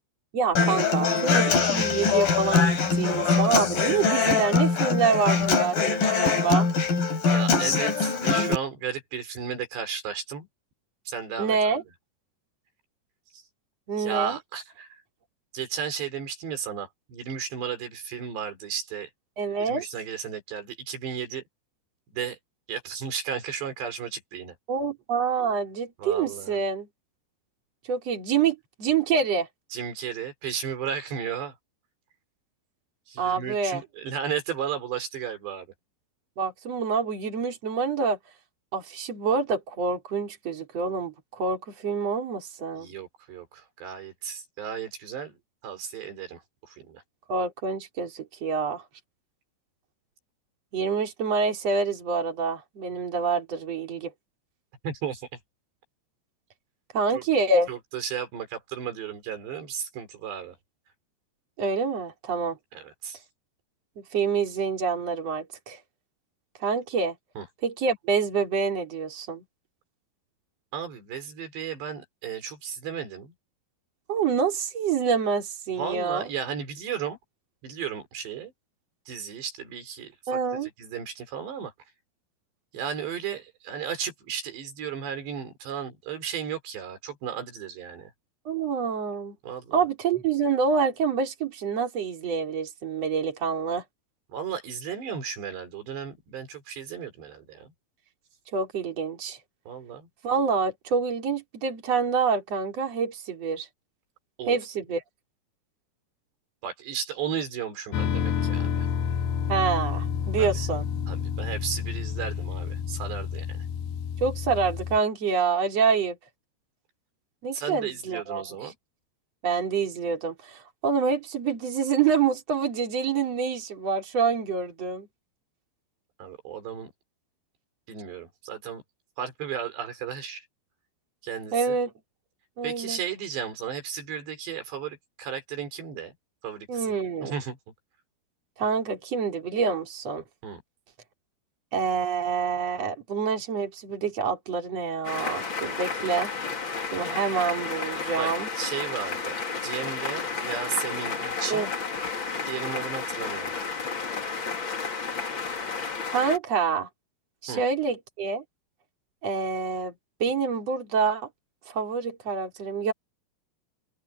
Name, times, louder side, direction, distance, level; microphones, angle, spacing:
voice 1, 0.3-6.7 11.4-11.8 13.9-14.4 19.4-19.8 24.7-26.9 27.9-29.5 33.2-33.8 36.4-38.2 38.7-42.9 47.3-48.8 50.7-54.1 56.9-57.7 61.6-62.6 64.0-65.8 66.6-67.1 67.6-69.4 74.1-76.2 80.3-80.7 88.4-89.3 89.7-93.8 98.5-99.4 100.2-103.7 104.5-105.0 109.5-110.8 114.2-116.2 117.4-118.7 119.4-125.1 131.5-131.9 132.6-133.0 136.7-137.3 138.6-140.2 141.7-146.3 146.9-148.5 151.5-151.7 156.1-156.9 157.4-158.4 159.2-159.9 160.2-161.3 161.7-162.9, right 5 dB, 40° right, 4.9 m, -26 dB
Human voice / Acoustic guitar, 0.6-8.5, left 5 dB, 55° left, 5.5 m, -23 dB
voice 2, 7.3-10.5 11.1-11.6 13.3-13.4 14.0-15.0 15.5-19.1 19.6-21.4 22.1-22.4 22.7-24.5 26.0-26.6 29.7-31.6 33.1-35.7 42.8-45.4 45.6-46.4 46.7-47.0 54.8-55.3 57.1-57.2 57.7-60.6 62.7-63.2 67.4-67.5 70.7-73.3 75.8-77.2 77.6-78.5 79.1-81.7 82.7-88.1 89.4-89.9 94.3-97.7 99.7-100.1 104.4-104.6 106.6-108.9 110.4-110.5 111.1-113.7 117.5-118.7 126.2-126.9 127.9-128.8 129.2-130.5 131.2-131.8 132.6-136.1 136.4-136.9 137.2-137.6 140.4-140.6 148.2-151.7 152.5-153.5 157.5-157.6, right 7 dB, 85° right, 6.5 m, -34 dB
sound 1, 107.9-115.0, left 7 dB, 80° left, 3.5 m, -29 dB
sound 2, 145.0-156.4, left 5 dB, 35° left, 2.4 m, -32 dB
omnidirectional pair, 4.8 m